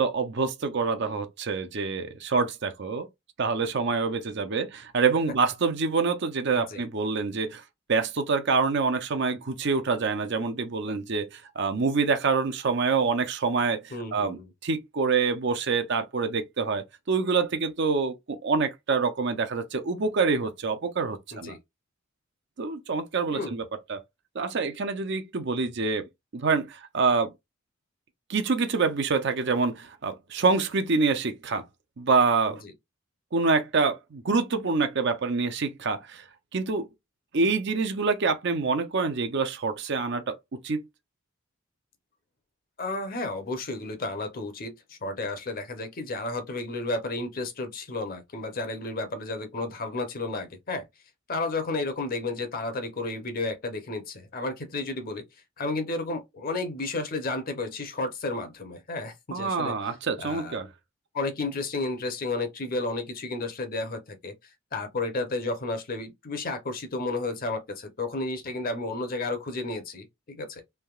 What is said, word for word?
তো অভ্যস্ত করাটা হচ্ছে যে শর্টস দেখো, তাহলে সময়ও বেঁচে যাবে। আর এবং বাস্তব জীবনেও তো যেটা জি, আপনি বললেন যে, ব্যস্ততার কারণে অনেক সময় গুছিয়ে ওঠা যায় না। যেমনটি বললেন যে, আ মুভি দেখার সময়ও অনেক সময় হুম, আ হুম, হুম। ঠিক করে বসে তারপরে দেখতে হয়। তো ওইগুলা থেকে তো ও অনেকটা রকমের দেখা যাচ্ছে উপকারই হচ্ছে, অপকার হচ্ছে জি, না। তো চমৎকার হুম, বলেছেন ব্যাপারটা। তো আচ্ছা এখানে যদি একটু বলি যে, ধরেন আ কিছু, কিছু ব্যাপ বিষয় থাকে যেমন আ সংস্কৃতি নিয়ে শিক্ষা বা জি, কোনো একটা গুরুত্বপূর্ণ একটা ব্যাপার নিয়ে শিক্ষা। কিন্তু এই জিনিসগুলা কি আপনি মনে করেন যে এগুলা শর্টস এ আনাটা উচিত? আ হ্যাঁ, অবশ্যই এগুলো তো আনা তো উচিত। শর্টে আসলে দেখা যায় কি যারা হয়তোবা এগুলোর ব্যাপারে ইন্টারেস্টেড ছিল না কিংবা যারা এগুলোর ব্যাপারে যাদের কোন ধারণা ছিল না আগে, হ্যাঁ? তারা যখন এরকম দেখবেন যে তাড়াতাড়ি করে এই ভিডিও একটা দেখে নিচ্ছে। আমার ক্ষেত্রেই যদি বলি, আমি কিন্তু এরকম অনেক বিষয় আসলে জানতে পেরেছি শর্টস এর মাধ্যমে, হ্যাঁ? আ যে আসলে আচ্ছা আ চমৎকার! অনেক ইন্টারেস্টিং, ইন্টারেস্টিং অনেক ট্রিভিয়াল অনেক কিছুই কিন্তু আসলে দেয়া হয়ে থাকে। তারপর এটাতে যখন আসলে একটু বেশি আকর্ষিত মনে হয়েছে আমার কাছে, তখন এই জিনিসটা কিন্তু আমি অন্য জায়গায় আরো খুঁজে নিয়েছি। ঠিক আছে?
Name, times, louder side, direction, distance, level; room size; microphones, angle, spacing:
voice 1, 0.0-3.1 3.4-7.6 7.9-14.4 14.6-21.5 22.6-23.6 23.9-24.0 24.3-26.1 26.3-27.3 28.3-31.6 32.0-32.6 33.3-36.3 36.5-36.9 37.3-40.3 40.6-40.8 59.3-60.7, right 4 dB, 55° right, 0.6 m, -26 dB
voice 2, 13.9-14.5 21.3-21.6 23.3-23.5 32.5-32.7 42.8-50.8 51.3-55.3 55.6-59.8 60.2-60.6 61.1-64.3 64.7-70.6, left 2 dB, 45° left, 0.8 m, -32 dB
3.4 x 2.7 x 2.4 m
head